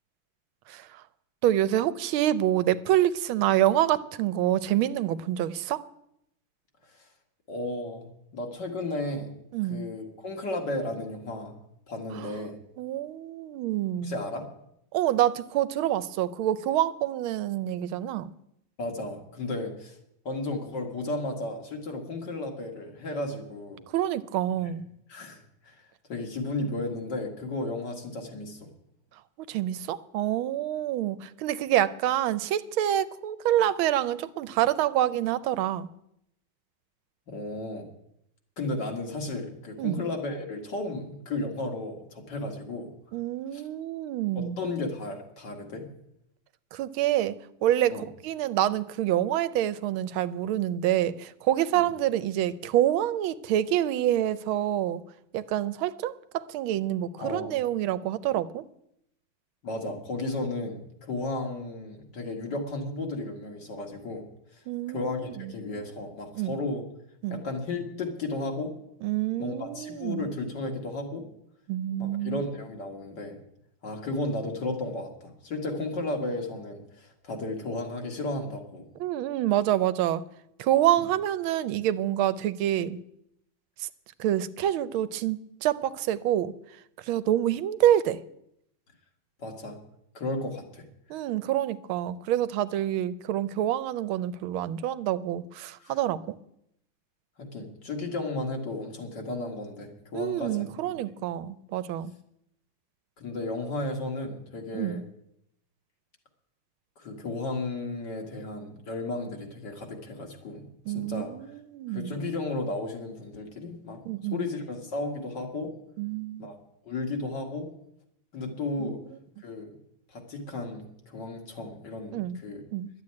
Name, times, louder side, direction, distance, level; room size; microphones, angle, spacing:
voice 1, 0.7-1.0 1.4-5.8 9.5-9.9 12.1-12.3 12.8-14.2 14.9-18.3 23.9-24.9 29.5-35.9 39.8-40.0 43.1-44.6 46.7-55.0 55.3-58.6 64.7-65.5 66.3-66.6 67.2-67.4 69.0-70.3 71.7-72.4 79.0-80.2 80.6-83.0 83.8-83.9 84.2-86.5 87.0-88.2 91.1-96.4 100.1-102.1 104.7-105.0 110.9-112.2 114.1-114.5 116.0-116.5 118.8-119.0 122.1-122.4 122.7-122.9, right 12 dB, 85° right, 1.5 m, -27 dB
voice 2, 7.5-9.3 9.7-11.6 11.9-12.6 14.0-14.5 18.8-20.0 20.2-23.8 25.1-25.8 26.1-28.7 37.3-37.9 38.6-42.9 43.5-43.6 44.3-45.9 47.9-48.0 51.8-51.9 57.2-57.6 59.6-64.3 64.9-66.8 67.3-68.7 69.4-71.3 72.0-73.4 73.8-78.9 81.0-81.1 89.4-89.8 90.1-90.9 95.8-95.9 97.4-100.6 100.8-101.0 103.2-105.0 107.0-110.7 110.9-111.3 111.9-114.0 114.3-115.7 116.4-116.6 116.8-117.7 118.3-119.0 119.4-119.8 120.1-122.6, left 2 dB, 55° left, 2.6 m, -34 dB
11.5 x 8.2 x 9.6 m
omnidirectional pair, 2.2 m